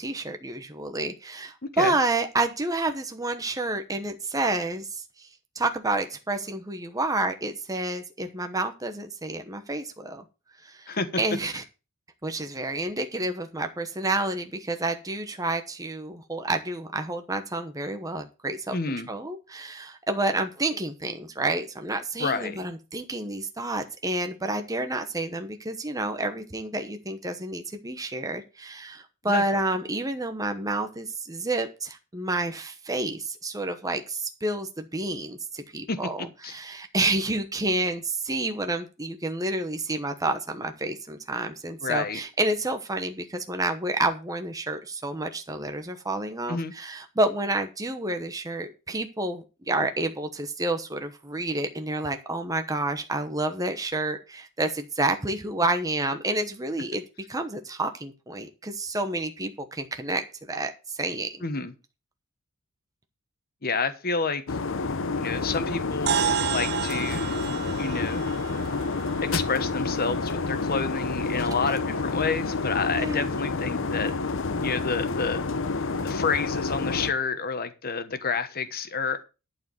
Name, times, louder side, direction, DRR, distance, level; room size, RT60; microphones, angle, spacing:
voice 1, 0.0-5.3 5.5-10.2 10.6-11.6 12.2-18.8 19.1-57.0 57.3-61.3 72.9-73.3, right 2 dB, 15° right, 6 dB, 1.0 m, -29 dB
voice 2, 1.6-2.0 10.9-11.1 18.7-19.1 22.2-22.6 29.3-29.6 35.9-36.0 36.4-36.5 41.8-42.2 46.5-46.7 61.4-61.7 63.6-64.6 65.2-67.4 67.8-68.2 69.2-74.1 74.6-75.4 76.0-79.3, left 4 dB, 45° left, 11 dB, 1.2 m, -29 dB
sound 1, 64.5-77.1, left 3 dB, 60° left, 0.8 m, -29 dB
sound 2, 66.1-70.7, right 9 dB, 50° right, 0.5 m, -32 dB
11.5 x 4.8 x 7.7 m, 0.31 s
head